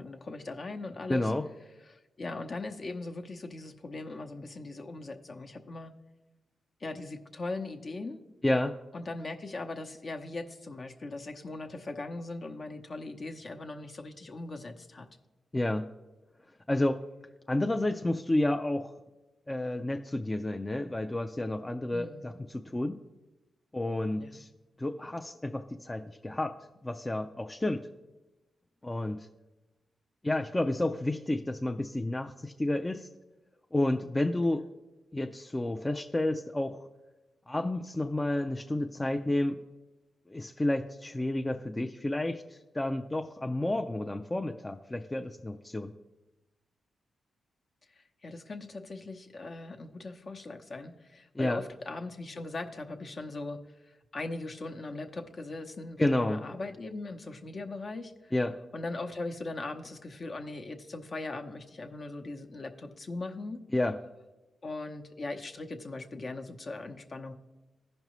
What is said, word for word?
Und dann komme ich da rein und alles. Genau. Ja, und dann ist eben so wirklich so dieses Problem immer so 'n bisschen diese Umsetzung. Ich habe immer, ja, diese tollen Ideen Ja. und dann merke ich aber, dass ja, wie jetzt zum Beispiel, dass sechs Monate vergangen sind und meine tolle Idee sich einfach noch nicht so richtig umgesetzt hat. Ja. Also, andererseits musst du ja auch, äh, nett zu dir sein, ne? Weil du hast ja noch andere Mhm. Sachen zu tun und Ja. du hast einfach die Zeit nicht gehabt, was ja auch stimmt. Und ja, ich glaube, es ist auch wichtig, dass man 'n bisschen nachsichtiger ist. Und wenn du jetzt so feststellst, auch abends noch mal 'ne Stunde Zeit nehmen, ist vielleicht schwieriger für dich. Vielleicht dann doch am Morgen oder am Vormittag. Vielleicht wäre das 'ne Option. Ja, das könnte tatsächlich, äh, 'n guter Vorschlag sein, weil Ja. oft abends, wie ich schon gesagt habe, habe ich schon so einige Stunden am Laptop gesessen wegen meiner Genau. Arbeit eben im Social-Media-Bereich. Ja. Und dann oft habe ich so dann abends das Gefühl: „Oh ne, jetzt zum Feierabend möchte ich einfach nur so diesen Laptop zumachen.“ Ja. Und ja, ich stricke zum Beispiel gerne so zur Entspannung.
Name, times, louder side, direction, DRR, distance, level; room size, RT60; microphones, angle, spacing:
voice 1, 0.0-1.3 1.9-5.9 6.8-8.2 8.9-15.1 21.9-22.2 24.2-24.4 47.9-53.6 53.8-58.3 58.7-63.6 64.6-67.3, left 2 dB, 50° left, 4 dB, 0.9 m, -39 dB
voice 2, 1.1-1.5 8.4-8.7 15.5-15.9 16.7-17.0 17.5-18.9 19.5-23.0 23.7-24.5 24.8-26.5 26.8-27.9 28.8-29.3 30.2-33.1 33.7-34.6 35.1-36.8 37.5-39.6 40.3-45.9 51.4-51.6 56.0-56.4 58.3-58.6 63.7-64.0, left 1 dB, 20° left, 5 dB, 0.4 m, -30 dB
15.5 x 5.3 x 3.1 m, 1.1 s
cardioid pair, 65°, 0 cm